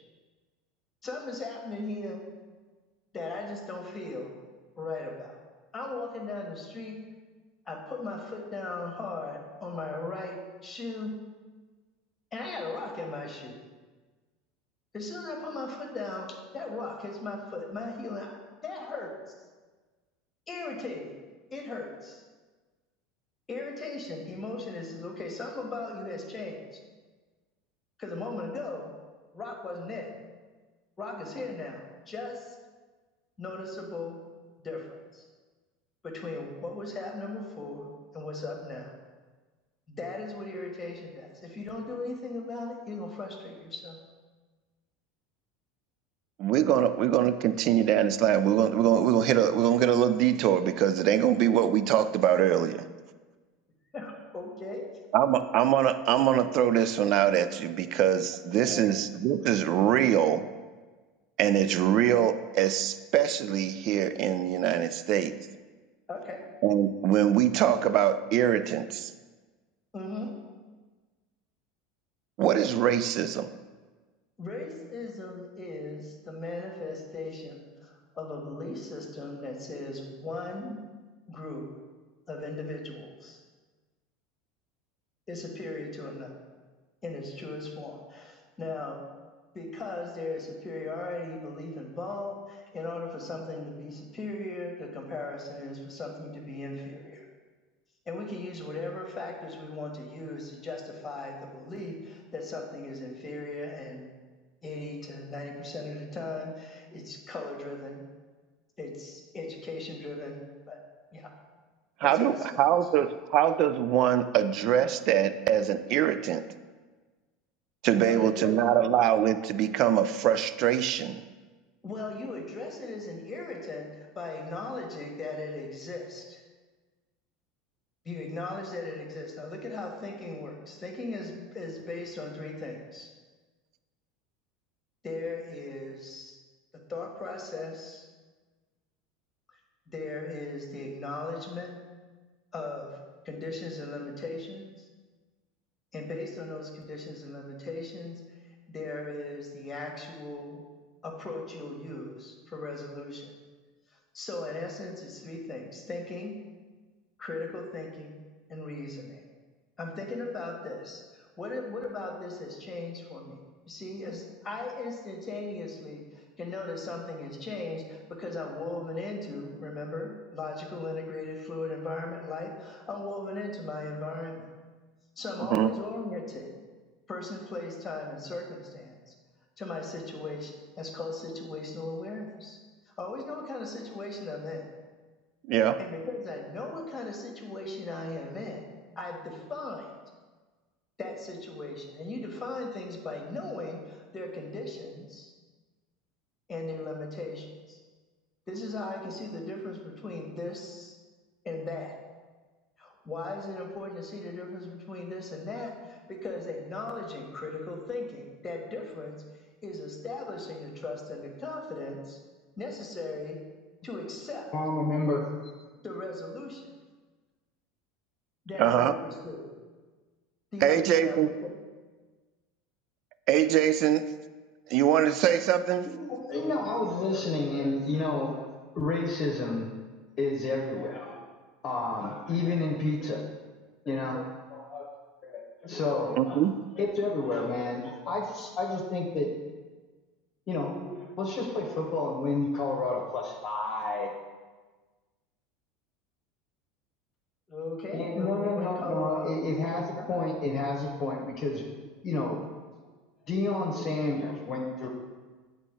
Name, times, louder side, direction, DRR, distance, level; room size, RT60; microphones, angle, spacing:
voice 1, 1.0-2.2 3.1-4.3 4.8-5.4 5.7-7.0 7.7-11.1 12.3-13.5 14.9-18.4 18.6-19.1 20.5-21.1 21.5-22.2 23.5-26.8 28.0-28.9 29.3-30.1 31.0-32.6 33.4-34.2 34.6-35.3 36.0-38.9 39.9-44.0 53.9-54.9 58.6-58.9 66.1-66.4 69.9-70.3 74.4-80.8 81.3-81.7 82.3-83.4 85.3-86.3 87.0-89.0 89.5-97.2 98.1-104.1 104.6-108.0 108.8-110.8 111.1-111.3 112.0-112.5 117.9-119.0 121.8-126.4 128.0-133.1 135.0-136.4 136.9-138.0 139.9-141.7 142.5-143.0 143.2-144.9 145.9-148.2 148.7-150.6 151.0-153.3 154.1-156.4 157.2-158.2 158.5-159.2 159.8-174.5 175.2-176.5 177.1-179.1 179.6-182.6 183.0-184.6 185.8-188.6 189.0-189.9 191.0-195.3 196.5-197.8 198.5-201.0 201.4-201.9 202.8-209.2 209.6-212.2 212.6-213.4 213.8-214.5 215.8-216.7 218.4-218.9 219.2-219.5 220.5-221.5 247.5-250.2, left 2 dB, 25° left, 1 dB, 1.3 m, -38 dB
voice 2, 46.4-52.8 55.1-60.5 61.4-65.3 66.6-69.1 72.4-73.5 112.0-116.4 117.8-121.2 175.5-175.7 185.5-185.8 218.6-218.9 220.6-221.3 223.3-224.1 224.7-225.9 236.2-236.5, right 11 dB, 55° right, 13 dB, 0.3 m, -24 dB
voice 3, 214.5-215.5 225.9-228.4 228.7-229.7 230.2-231.2 231.6-233.2 233.8-234.2 234.5-234.9 235.2-236.4 236.8-239.3 240.5-244.1 247.9-251.7 252.0-252.4 253.3-254.9, left 3 dB, 45° left, -1 dB, 0.9 m, -30 dB
8.2 x 3.6 x 3.7 m, 1.3 s
hypercardioid pair, 95°, 0 cm